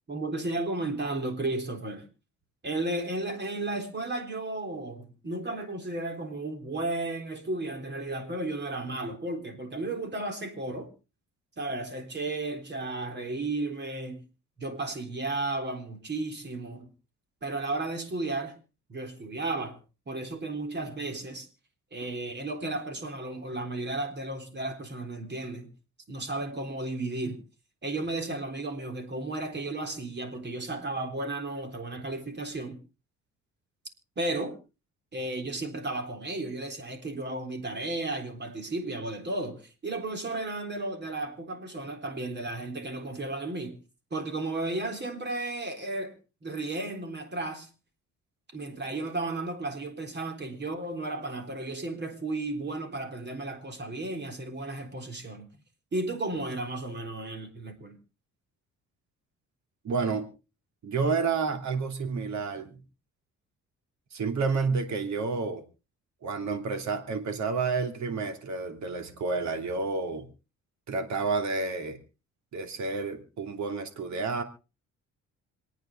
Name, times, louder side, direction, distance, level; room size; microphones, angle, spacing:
voice 1, 0.1-2.1 2.6-10.9 11.6-14.2 14.6-16.9 17.4-18.6 18.9-19.8 20.1-21.5 21.9-25.7 26.1-27.4 27.8-32.8 34.2-34.6 35.1-43.8 44.1-47.7 48.5-55.5 55.9-58.0, right 2 dB, 35° right, 3.8 m, -34 dB
voice 2, 59.8-60.3 60.8-62.8 64.1-65.6 66.2-70.3 70.9-72.0 72.5-74.4, right 4 dB, 65° right, 2.9 m, -30 dB
27.0 x 9.1 x 3.8 m
cardioid pair, 90°, 30 cm